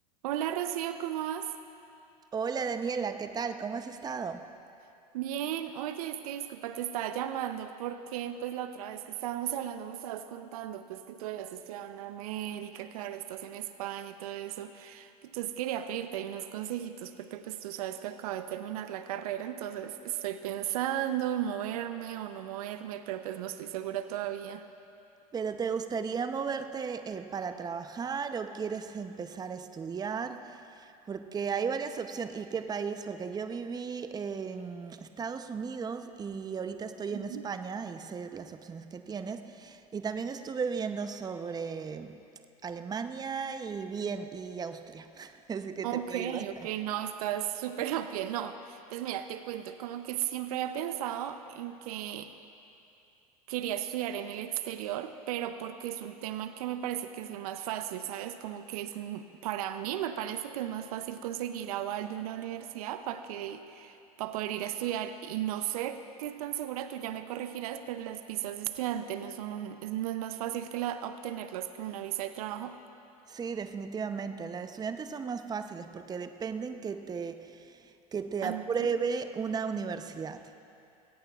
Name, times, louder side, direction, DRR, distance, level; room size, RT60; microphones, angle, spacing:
voice 1, 0.2-1.5 5.1-24.6 37.1-37.4 45.8-52.3 53.5-72.8 78.4-78.9, right 11 dB, 70° right, 10 dB, 0.7 m, -35 dB
voice 2, 2.3-4.5 25.3-42.2 42.6-46.7 73.3-80.5, right 6 dB, 20° right, 9 dB, 0.7 m, -35 dB
21.0 x 18.0 x 2.4 m, 2.6 s
hypercardioid pair, 90°, 20 cm